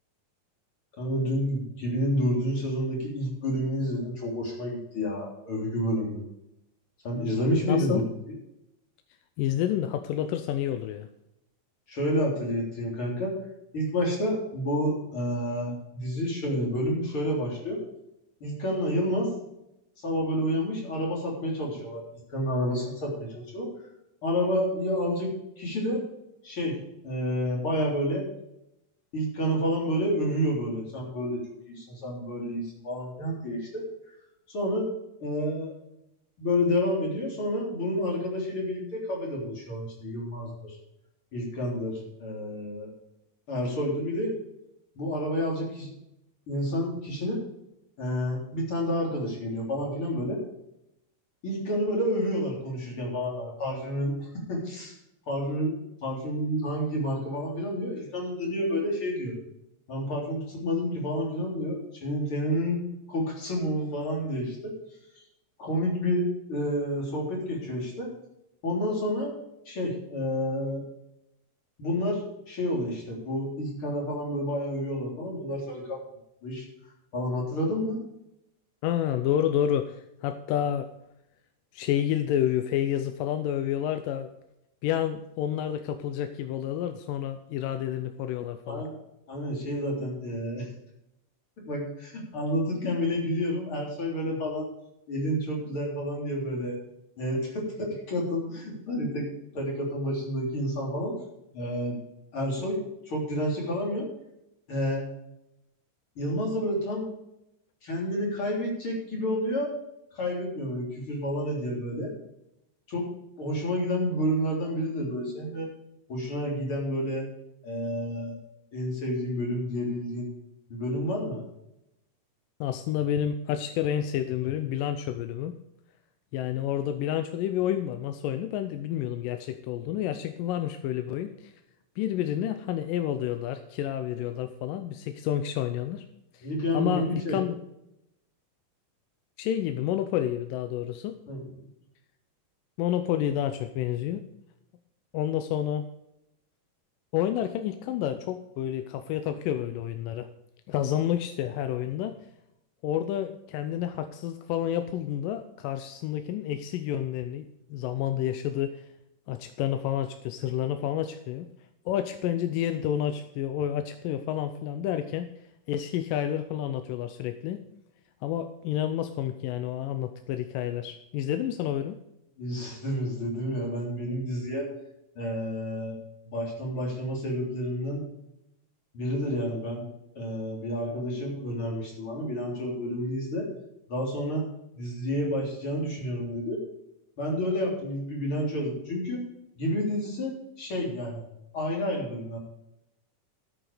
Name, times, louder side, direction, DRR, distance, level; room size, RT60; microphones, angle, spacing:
voice 1, 1.0-6.2 7.0-8.0 11.9-13.3 13.7-17.8 18.4-19.3 20.0-23.7 24.2-25.3 25.6-26.0 26.4-26.8 27.0-28.3 29.1-33.9 34.5-34.9 35.2-35.7 36.4-40.8 41.3-42.9 43.5-44.3 45.0-45.9 46.5-47.4 48.0-50.4 51.4-55.0 55.3-59.3 59.9-64.7 65.6-68.1 68.6-69.3 69.7-70.8 71.8-76.0 76.4-76.6 77.1-78.0 88.7-89.0 89.3-90.7 91.7-94.7 95.1-96.8 97.2-99.3 99.5-101.2 101.5-102.0 102.3-104.1 104.7-105.1 106.2-107.1 107.8-109.7 110.1-112.1 112.9-113.1 113.4-115.7 116.1-117.3 117.6-118.4 118.7-120.3 120.7-121.4 136.4-137.4 141.3-141.4 172.4-174.7 175.2-176.0 176.3-178.0 178.9-179.9 180.2-183.5 183.9-184.5 184.8-186.6 187.2-189.2 189.6-191.2 191.5-192.4, equal, 40° left, -2 dB, 4.2 m, -29 dB
voice 2, 7.7-8.0 9.4-11.1 78.8-80.9 81.7-84.3 84.8-88.9 122.6-125.6 126.3-131.5 132.0-136.1 136.3-137.6 139.4-141.2 142.8-144.2 145.1-145.9 147.1-150.3 150.7-152.1 152.8-158.9 159.3-161.5 161.9-165.3 165.7-167.6 168.2-172.0, left 11 dB, 90° left, 8 dB, 2.3 m, -29 dB
13.0 x 8.0 x 5.0 m, 0.84 s
omnidirectional pair, 3.9 m